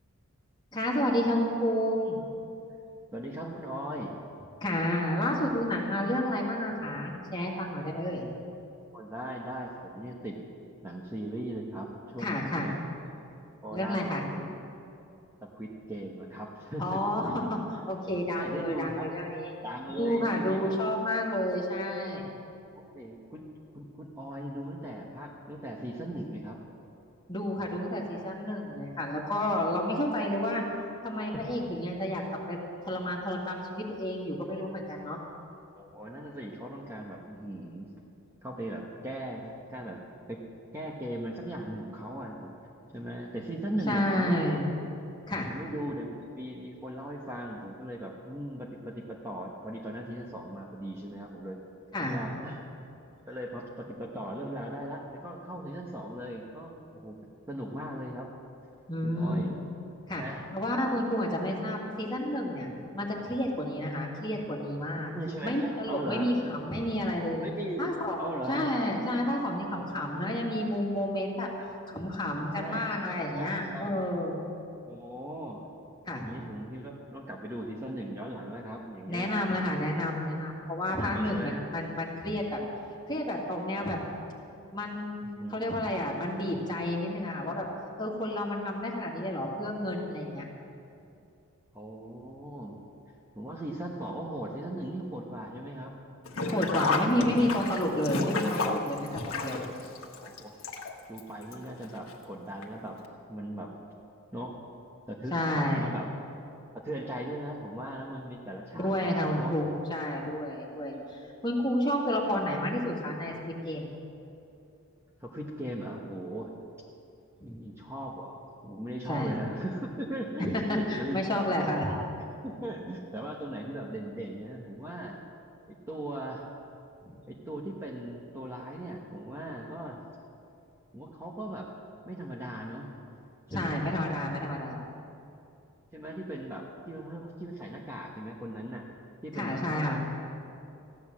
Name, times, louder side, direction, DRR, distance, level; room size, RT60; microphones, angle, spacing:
voice 1, 0.7-2.2 4.6-8.3 12.2-12.7 13.7-14.2 16.8-19.5 19.9-22.2 27.3-30.6 31.0-32.2 32.5-32.6 32.8-35.2 43.9-44.7 45.3-45.5 51.9-52.2 58.9-59.6 60.1-60.2 60.5-62.7 62.9-65.1 65.4-67.4 67.8-68.2 68.5-71.5 71.9-74.4 76.1-76.3 79.1-82.6 83.1-84.0 84.7-87.7 88.0-90.4 96.5-99.6 105.3-105.9 108.7-111.0 111.4-113.9 119.1-119.3 120.7-121.9 133.5-134.8 139.3-140.0, left 1 dB, 20° left, -3 dB, 2.2 m, -30 dB
voice 2, 3.1-4.1 8.9-10.4 10.8-12.8 13.6-14.6 15.4-17.0 18.4-19.1 19.6-20.7 22.9-23.4 23.7-26.6 35.7-37.9 38.4-40.0 40.3-40.4 40.7-42.5 42.9-44.6 45.5-51.6 52.0-52.6 53.3-57.2 57.5-58.3 59.0-59.6 60.2-60.4 65.1-66.3 67.4-67.9 68.2-68.7 69.7-70.4 71.6-71.7 72.6-74.0 74.9-75.7 76.2-79.3 80.9-81.7 85.2-85.5 85.8-86.1 91.7-92.8 93.3-96.0 96.7-97.3 99.9-100.5 101.1-103.0 103.3-103.7 104.3-104.5 105.1-106.1 106.7-109.6 115.2-116.5 117.4-121.2 121.6-122.1 122.4-125.2 125.9-126.5 127.3-130.0 130.9-131.7 132.0-132.9 133.5-133.8 135.9-138.9 139.2-140.0, right 1 dB, 10° right, -2 dB, 1.1 m, -38 dB
Sink (filling or washing), 96.2-101.2 101.5-101.6 102.6-102.7 103.0-103.1, left 3 dB, 65° left, 1.4 m, -31 dB
15.0 x 10.5 x 7.4 m, 2.7 s
head